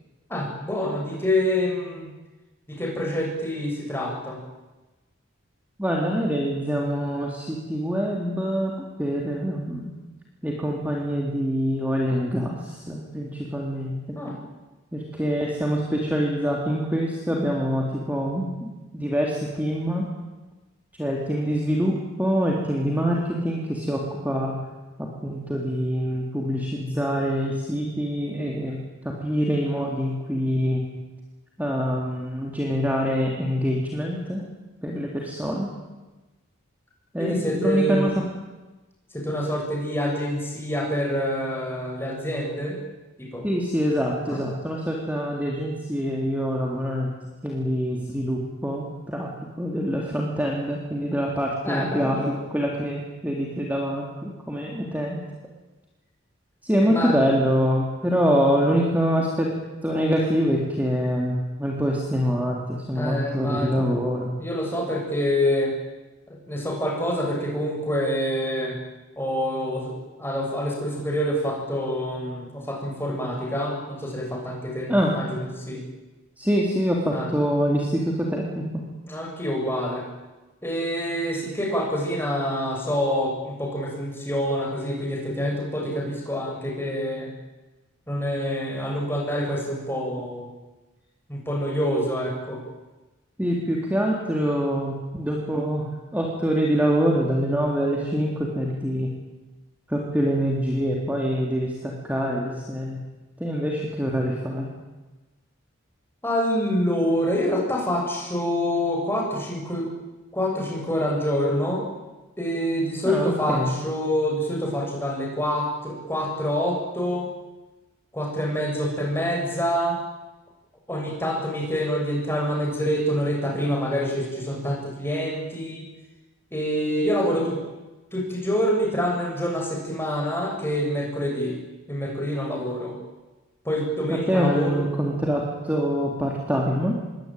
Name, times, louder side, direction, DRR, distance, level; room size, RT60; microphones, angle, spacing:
voice 1, 0.3-2.1 2.7-4.4 14.1-14.3 37.2-38.1 39.1-42.8 43.2-43.5 44.3-44.4 51.6-52.4 56.8-57.1 62.9-64.0 64.4-65.7 66.3-68.8 69.2-75.8 77.1-77.3 79.1-80.0 80.6-87.3 88.1-90.5 91.3-92.6 106.2-109.9 110.3-111.9 112.4-117.3 118.1-120.0 120.9-125.8 126.5-127.6 128.1-131.6 131.9-132.9 133.6-134.9, equal, 10° left, -1 dB, 7.6 m, -26 dB
voice 2, 5.8-9.9 10.4-14.2 14.9-20.0 21.0-24.6 25.0-30.8 31.6-34.4 34.8-35.7 37.1-38.1 43.4-47.1 47.4-49.3 49.6-52.2 52.5-55.2 56.6-59.5 59.8-64.3 74.9-75.1 76.4-78.7 93.4-99.1 99.9-103.0 103.4-104.7 113.0-113.7 134.1-137.0, equal, 10° right, -2 dB, 3.4 m, -25 dB
27.0 x 23.0 x 9.3 m, 1.1 s
head